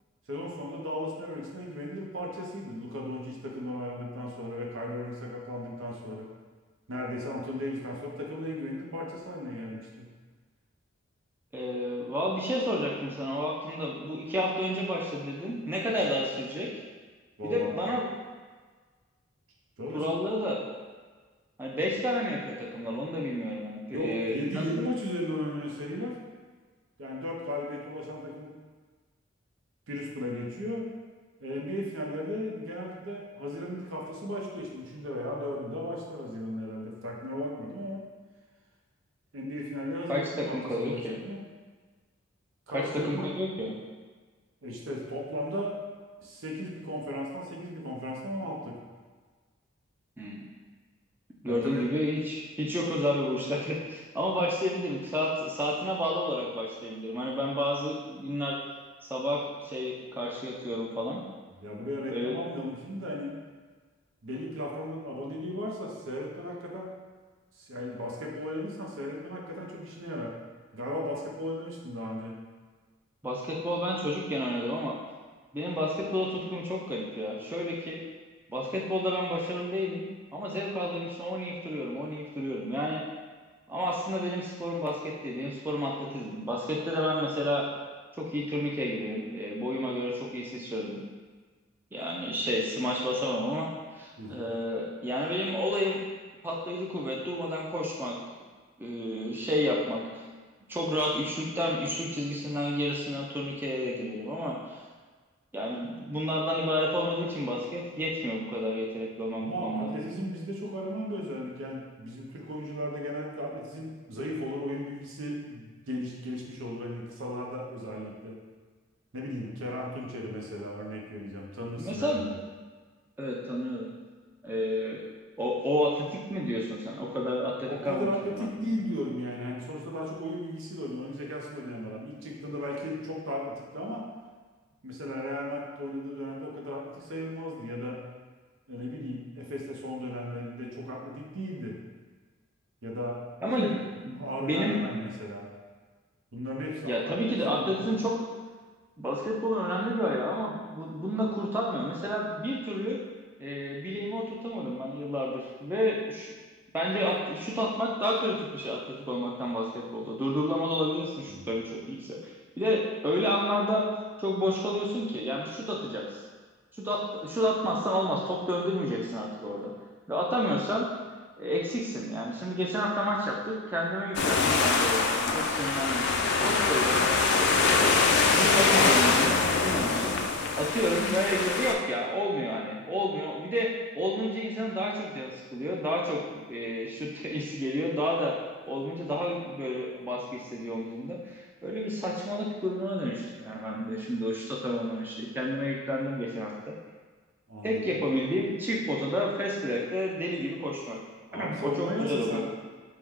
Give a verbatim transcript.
Sezon sonunda Dallas Mavericks'in güvenilir parçasıydı. Luka Doncic takımdan ayrıldıktan sonra ve Kyrie Irving sakatlandıktan sonra neredeyse Anthony Davis'ten sonra takımın en güvenilir parçası haline gelmişti. Ee, Valla bir şey soracaktım sana o hakkında. Bu iki hafta önce başladı dedin. Ne kadar daha sürecek? Bir Vallahi. de bana kuralları da hani beş tane mi yapıyor takımlar onu da bilmiyorum. Yani. Yok, yedi ee, maç üzerinde oynanıyor sayılar. Yani dört galibiyet ulaşan takım bir üstüne geçiyor. N B A finallerde genellikle Haziran'ın ilk haftası başlıyor işte. Üçünde veya dördünde başlar Haziran'ın herhalde. Takmaya bakmadım ama N B A finalleri kaç takım kalıyor ki? Kaç takım kalıyor ki? İşte toplamda sekiz bir konferanstan sekiz bir konferanstan on altı takım. Hmm. Gördüğünüz gibi hiç hiç yok o zaman bu işler. Ama başlayabilirim. Saat, saatine bağlı olarak başlayabilirim. Hani ben bazı günler sabah şey karşı yatıyorum falan. Ya buraya reklam evet. almayalım şimdi de hani belli platformun aboneliği varsa seyretmen hakikaten yani basketbol oynadıysan seyretmen hakikaten çok işine yarar. Galiba basketbol oynamıştın daha önce. Basketbol ben çocukken oynadım ama benim basketbola tutkum çok garip ya. Şöyle ki basketbolda ben başarılı değilim ama zevk aldığım için oynayıp duruyorum, oynayıp duruyorum. Yani ama aslında benim sporum basket değil, benim sporum atletizm. Baskette de ben mesela çok iyi turnike gidiyorum. E, boyuma göre çok iyi sıçradım. Yani şey smaç basamam ama e, yani benim olayım patlayıcı kuvvet, durmadan koşmak, e, şey yapmak. Çok rahat üçlükten, üçlük çizgisinden gerisinden turnikeye de gidiyorum ama yani bunlardan ibaret olmadığı için basket yetmiyor bu kadar yetenekli olmam. Ama atletizm bizde çok aranan bir özellik. Yani bizim Türk oyuncularda genellikle atletizm zayıf olur, oyun bilgisi geliş, gelişmiş olur. Yani kısalarda özellikle. Ne bileyim Kerem Tunçeri mesela örnek vereceğim. Tanırsın. Mesela, yani. Evet tanıyorum. Ee, o, o atletik mi diyorsun sen? O kadar atletik kalmış. O kadar atletik değil diyorum yani. yani. Sonuçta daha çok oyun bilgisiyle oynuyor. Oyun zekası da önemli adam. İlk çıktığında belki çok daha atletikti ama mesela Real Madrid oynadığı dönemde o kadar atletik sayılmazdı ya da ne bileyim Efes'te son dönemlerinde çok atletik değildi. Ya da ama benim mesela bunların hepsi ya tabii ki de atletizm çok basketbolun önemli bir ayağı ama bu, bununla kurtarmıyor. Mesela bir türlü e, bileğimi oturtamadım ben yıllardır ve şu, bence at, şut atmak daha kritik bir şey atletik olmaktan basketbolda. Durdurulamalı olabilirsin şutların çok iyiyse. Bir de öyle anlarda çok boş kalıyorsun ki yani şut atacaksın. Şut, at, şut atmazsan olmaz. Top döndürmeyeceksin artık orada. Ve atamıyorsan e, eksiksin. Yani şimdi geçen hafta maç yaptık. Kendime yükseldim. Atıyorum böyle yok ya. Olmuyor hani. Olmuyor. Bir de olmayınca insanın daha çok canı sıkılıyor. Daha çok e, şut iyisi geliyor. Daha da olmayınca daha böyle baskı hissediyor omzunda. Öyle bir saçmalık durumuna dönüştüm yani ben de şimdi o şut atamamam işte. Kendime yüklendim geçen hafta. Aa. Tek yapabildiğim çift potada fast break'te deli gibi koşmak. O çok güzel oldu.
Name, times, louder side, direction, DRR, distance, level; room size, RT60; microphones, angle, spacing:
voice 1, 0.3-6.3 6.9-10.1 17.4-17.8 19.8-20.2 23.9-26.2 27.0-28.5 29.9-30.9 31.4-38.0 39.3-41.4 42.7-43.3 44.6-45.8 46.2-48.8 51.5-51.8 61.6-63.4 64.2-66.9 67.6-70.3 70.7-72.3 94.2-94.4 109.4-118.4 119.1-122.3 127.7-134.0 134.8-138.0 138.7-141.7 142.8-143.2 143.6-143.8 144.1-145.5 146.3-147.9 161.3-161.6 197.5-197.8 201.3-202.4, left 1 dB, 90° right, -1 dB, 0.7 m, -36 dB
voice 2, 11.5-16.7 17.4-18.1 19.9-20.6 21.6-24.6 40.1-41.2 42.7-43.8 50.2-50.5 51.4-58.6 59.0-61.2 62.1-62.4 73.2-75.0 75.5-78.0 78.5-80.0 80.3-83.0 83.7-87.7 88.2-91.0 91.9-96.0 96.4-98.2 98.8-100.2 100.7-104.8 105.5-109.9 121.8-122.3 123.2-123.9 124.4-125.0 125.4-128.8 143.4-143.7 144.0-144.8 146.9-148.3 149.0-153.0 153.4-156.3 156.7-163.9 164.2-166.2 166.8-169.7 170.1-170.9 171.4-176.1 176.4-180.2 180.6-188.4 188.7-196.7 197.6-201.0 201.3-202.4, equal, 10° right, -3 dB, 0.4 m, -31 dB
sound 1, 174.1-181.7, left 4 dB, 60° left, 0.4 m, -24 dB
4.6 x 2.2 x 3.6 m, 1.4 s
head